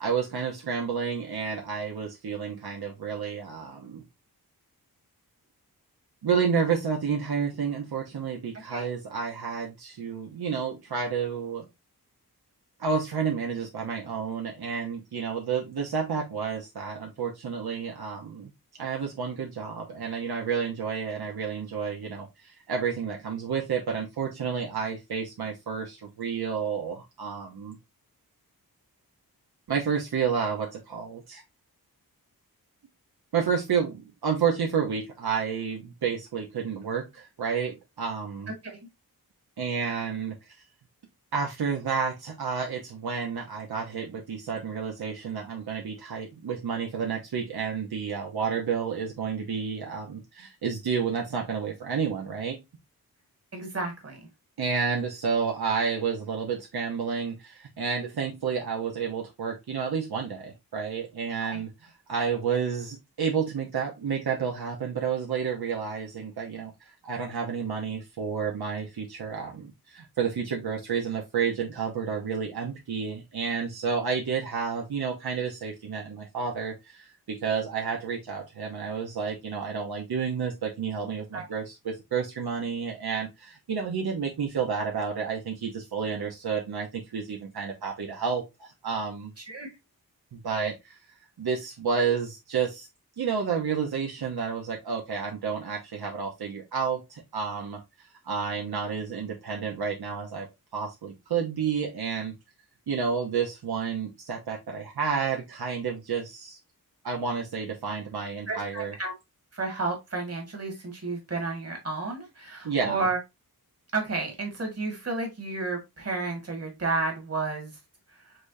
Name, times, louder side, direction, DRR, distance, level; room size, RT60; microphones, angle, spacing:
voice 1, 0.0-4.0 6.2-11.6 12.8-18.5 18.8-22.3 22.7-27.8 29.7-31.4 33.3-38.5 39.6-40.3 41.3-52.6 54.6-89.3 90.3-91.0 91.4-92.9 93.2-97.8 98.3-100.5 100.7-102.3 102.9-106.6 107.0-108.9 112.6-113.1, right 6 dB, 75° right, 1 dB, 1.0 m, -30 dB
voice 2, 53.5-54.2 61.4-61.6 81.3-81.4 89.4-89.7 108.5-109.1 109.5-113.2 113.9-117.7 118.1-118.3, right 3 dB, 40° right, 2 dB, 2.0 m, -32 dB
6.0 x 3.3 x 2.7 m, 0.21 s
wide cardioid pair, 155°, 38 cm